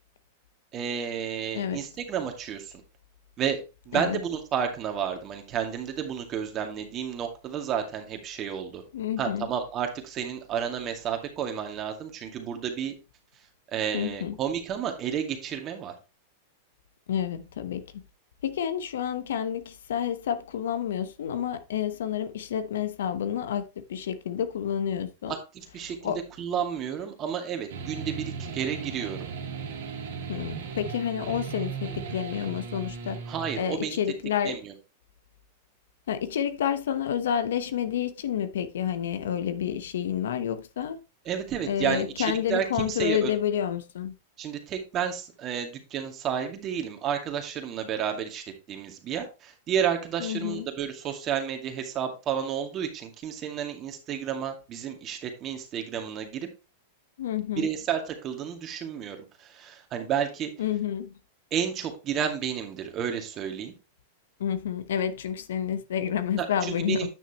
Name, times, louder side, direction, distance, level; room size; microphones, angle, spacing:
voice 1, 0.7-2.8 3.4-3.6 3.9-8.8 9.2-12.9 13.7-15.9 25.3-29.2 33.3-34.0 34.4-34.7 41.3-43.3 44.4-56.5 57.6-60.5 61.5-63.7 66.4-67.1, right 8 dB, 35° right, 2.2 m, -31 dB
voice 2, 8.9-9.5 13.9-14.4 17.1-18.0 18.4-25.3 26.0-26.2 30.3-33.2 33.6-34.6 36.1-41.0 41.7-44.1 50.2-50.7 57.2-57.7 60.6-61.1 64.4-67.1, left 9 dB, 80° left, 1.0 m, -29 dB
Heavy Guitar Theme, 27.7-33.5, right 6 dB, 80° right, 2.3 m, -36 dB
9.5 x 6.0 x 3.0 m
hypercardioid pair, 120°, 0 cm